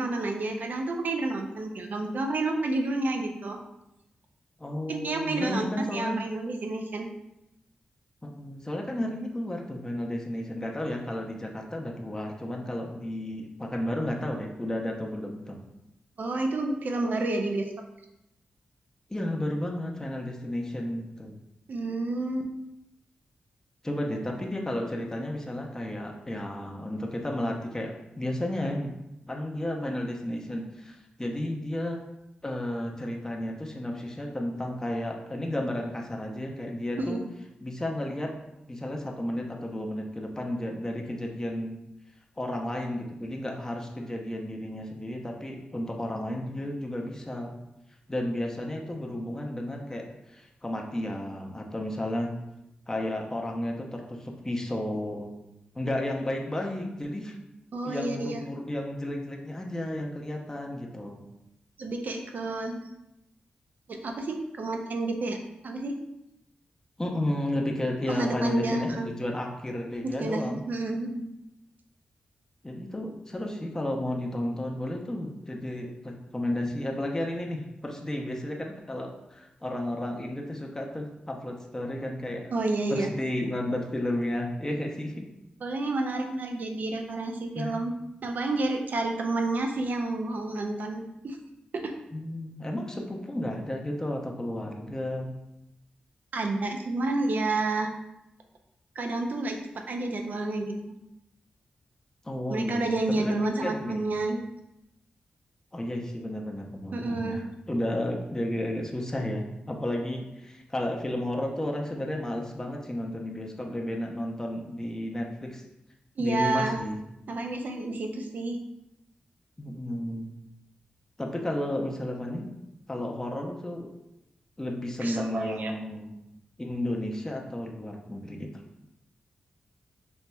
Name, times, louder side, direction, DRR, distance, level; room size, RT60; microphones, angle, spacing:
voice 1, 0.0-3.6 4.9-7.1 16.2-17.7 21.7-22.5 37.0-37.2 57.7-58.5 61.8-62.8 63.9-65.4 65.6-65.9 68.1-69.1 70.0-71.3 82.5-83.1 85.6-87.9 88.2-91.4 91.7-91.9 96.3-97.9 99.0-101.0 102.5-104.4 106.9-107.4 116.2-116.8 117.3-118.6 125.0-125.7, right 2 dB, 65° right, 4 dB, 0.5 m, -30 dB
voice 2, 4.6-6.2 8.2-15.6 19.1-21.3 23.8-28.9 29.3-32.0 32.4-37.2 37.6-38.3 38.7-41.8 42.4-47.5 48.1-52.3 52.9-55.3 55.7-57.3 57.8-61.2 67.0-70.6 72.6-82.5 82.9-85.3 87.6-87.9 92.1-95.3 102.2-102.8 103.1-104.1 105.7-115.6 116.2-117.0 119.6-120.3 121.2-122.5 122.9-123.9 124.6-126.1 126.6-128.5, left 1 dB, 15° left, 1 dB, 0.6 m, -32 dB
4.3 x 3.0 x 2.3 m, 0.87 s
cardioid pair, 55°, 3 cm